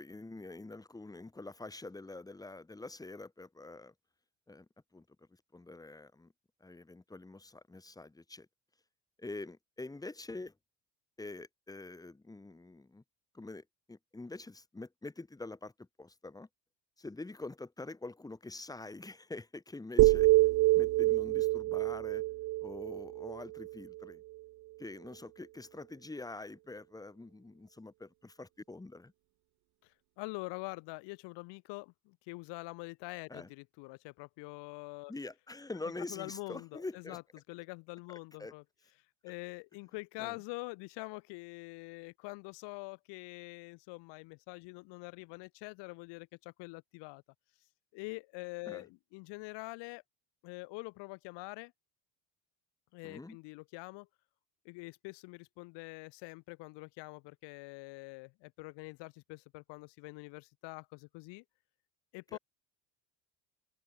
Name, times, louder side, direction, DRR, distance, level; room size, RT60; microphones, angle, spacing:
voice 1, 0.0-3.9 4.5-4.7 4.9-5.0 5.5-6.3 6.6-8.5 9.2-10.5 11.2-13.0 13.3-16.5 17.0-20.3 20.7-22.2 22.6-24.2 24.8-29.1 33.3-33.5 35.1-37.2 38.4-38.5 40.2-40.4 48.7-48.8 53.0-53.4 62.3-62.4, left 2 dB, 10° left, 4.7 m, -45 dB
sound 1, 20.0-24.1, right 19 dB, 45° right, 0.4 m, -27 dB
voice 2, 29.8-35.1 35.8-38.6 39.2-47.2 47.9-50.0 50.4-51.7 52.9-54.1 54.7-61.4 62.1-62.4, left 26 dB, 85° left, 3.7 m, -45 dB
open air
cardioid pair, 160°, 41 cm